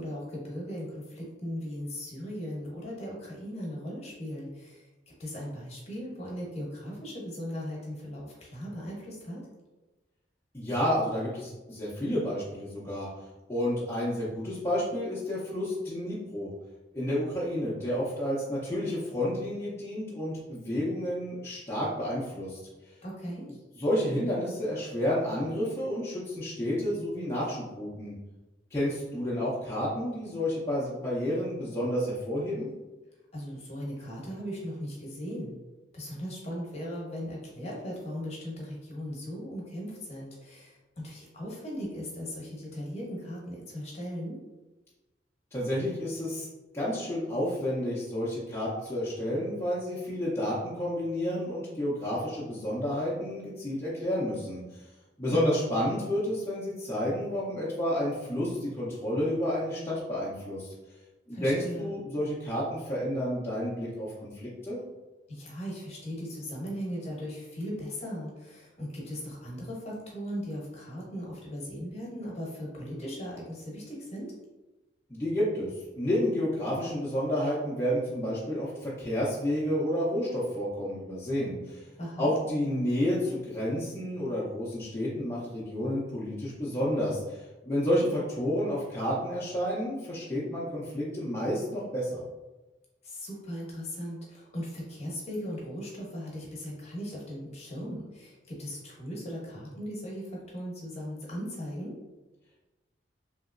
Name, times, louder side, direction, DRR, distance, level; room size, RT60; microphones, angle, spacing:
voice 1, 0.0-4.9 5.2-9.4 23.0-23.5 33.3-35.6 35.9-44.4 55.3-55.4 61.3-61.9 65.3-74.3 82.0-82.3 93.0-101.9, equal, 35° left, -4 dB, 1.0 m, -38 dB
voice 2, 10.5-13.1 13.5-16.5 16.9-22.6 23.8-28.1 28.7-32.7 45.5-46.5 46.7-54.6 55.2-60.7 61.3-64.8 75.1-81.9 82.2-92.2, equal, 15° left, -9 dB, 0.6 m, -30 dB
3.1 x 2.8 x 2.5 m, 1.1 s
head